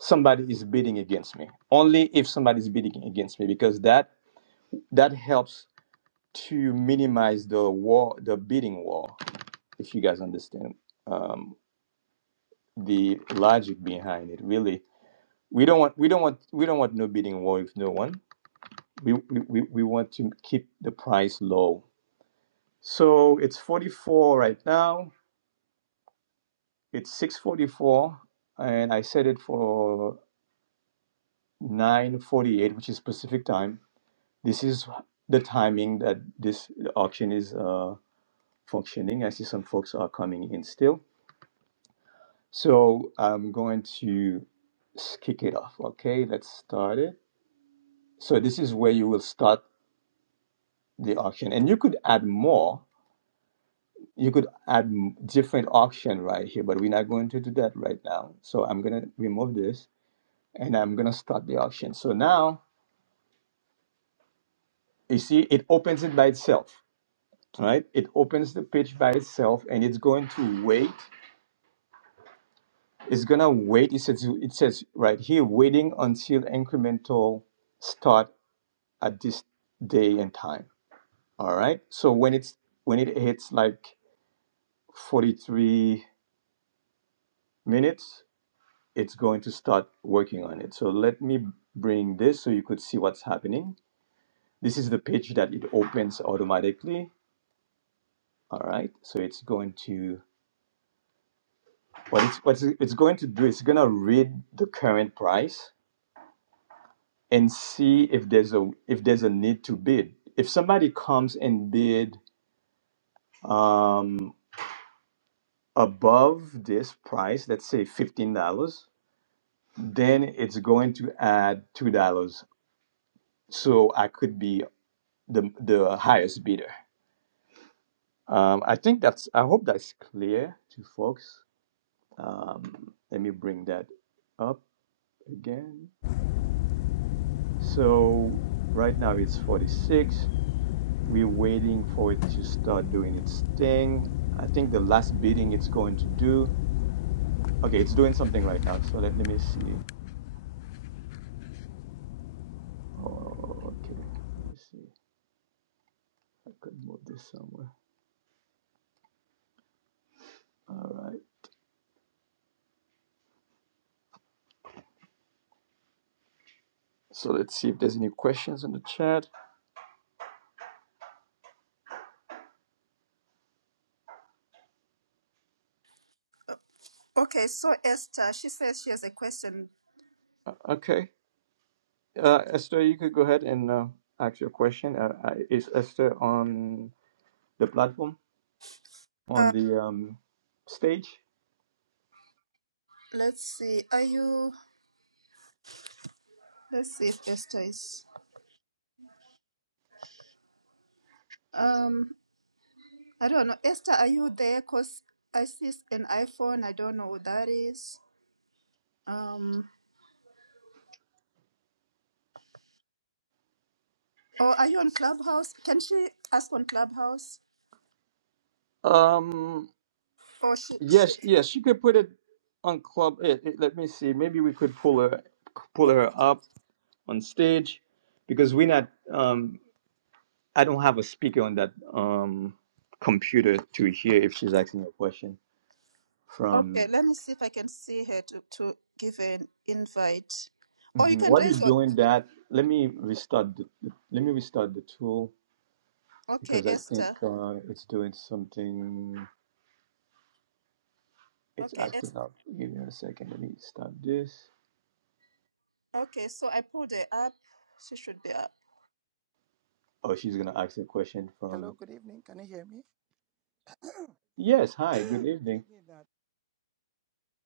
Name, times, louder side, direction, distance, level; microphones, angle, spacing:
voice 1, 0.0-4.0 4.7-5.6 6.3-9.4 9.8-10.7 11.1-11.5 12.8-14.8 15.5-18.2 19.0-21.8 22.8-25.1 26.9-28.2 28.6-30.2 31.6-33.8 34.4-35.0 35.3-38.0 38.7-41.0 42.5-44.4 45.0-47.1 48.2-49.6 51.0-52.8 54.0-59.8 60.5-62.6 65.1-66.6 67.6-71.3 73.0-77.4 77.8-78.3 79.0-79.4 79.8-80.6 81.4-82.5 82.9-83.8 85.0-86.0 87.7-88.2 89.0-93.7 94.6-97.1 98.5-100.2 101.9-105.7 106.2-106.3 107.3-110.1 110.4-112.2 113.4-114.9 115.8-118.8 119.8-122.4 123.5-124.7 125.3-126.8 128.3-130.5 131.0-131.3 132.2-132.9 133.1-133.8 134.4-134.6 135.3-135.9 137.6-138.4 138.7-140.3 141.0-146.5 147.6-149.8 153.0-154.1 154.4-154.9 156.6-157.7 160.2-160.3 160.7-161.2 167.1-169.5 169.8-169.9 170.2-170.8 171.0-171.1 171.9-172.4 174.1-174.2 180.5-181.1 182.2-183.9 184.2-186.9 187.6-188.1 189.3-190.2 190.7-191.1 218.8-219.7 220.8-222.1 222.6-225.2 225.6-226.4 227.1-227.8 228.3-229.6 230.6-232.5 233.0-235.4 236.3-236.8 240.9-245.3 246.5-249.3 251.6-254.3 260.0-261.6 264.4-265.6, right 15 dB, 50° right, 0.4 m, -25 dB
sound 1, 136.0-154.5, left 20 dB, 40° left, 0.5 m, -30 dB
voice 2, 177.2-179.7 188.6-188.8 189.3-189.5 193.1-194.6 195.7-196.1 196.7-198.2 199.0-199.1 200.0-200.1 201.5-202.1 203.2-204.9 205.3-208.0 209.1-209.7 214.3-217.3 220.3-220.8 234.6-234.7 236.5-240.5 241.0-241.7 246.3-247.2 251.6-252.0 255.9-257.3 257.8-258.5, right 3 dB, 90° right, 0.7 m, -28 dB
voice 3, 261.5-262.9 263.7-264.2 264.9-266.1, right 15 dB, 25° right, 1.8 m, -46 dB
figure-of-eight pair, 120°, 3 cm